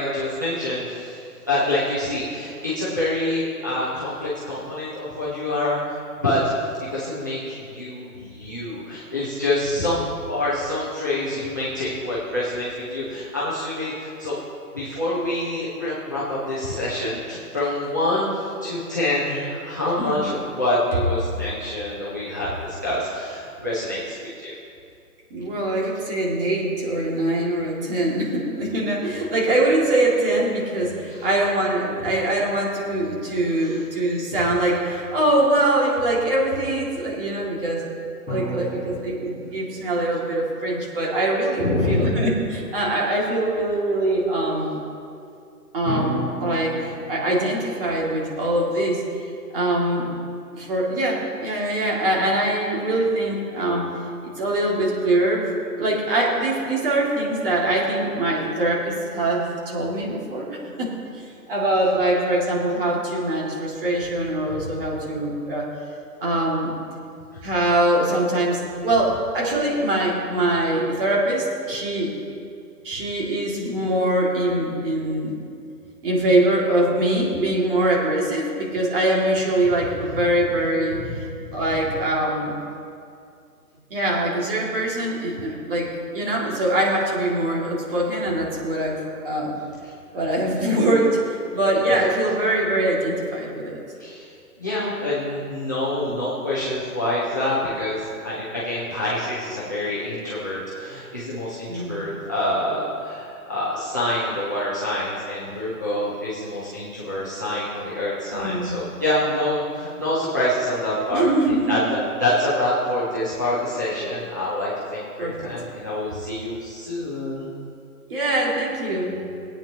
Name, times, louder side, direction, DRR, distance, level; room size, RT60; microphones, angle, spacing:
voice 1, 0.0-14.4 14.7-24.5 31.2-31.3 33.5-33.8 41.6-42.2 64.6-64.9 67.3-67.4 81.3-81.5 90.1-90.3 90.6-90.7 91.5-91.6 94.0-94.3 94.6-111.8 112.1-117.5, left 1 dB, 15° left, -10 dB, 0.6 m, -26 dB
voice 2, 20.0-20.3 25.3-37.9 38.3-44.8 45.7-49.0 49.5-50.1 50.5-53.9 54.4-55.5 55.8-61.2 61.5-65.7 66.2-66.8 67.4-72.1 72.8-75.4 76.0-81.3 81.5-82.6 83.9-85.9 86.1-89.0 89.2-89.6 90.1-93.8 101.7-102.0 108.3-108.8 111.1-111.8 115.2-115.5 118.1-119.2, right 1 dB, 35° right, -3 dB, 2.3 m, -23 dB
sound 1, 38.3-41.6 45.9-49.2, equal, 15° right, 2.9 m, -34 dB
20.0 x 8.9 x 2.9 m, 2.5 s
hypercardioid pair, 165°, 47 cm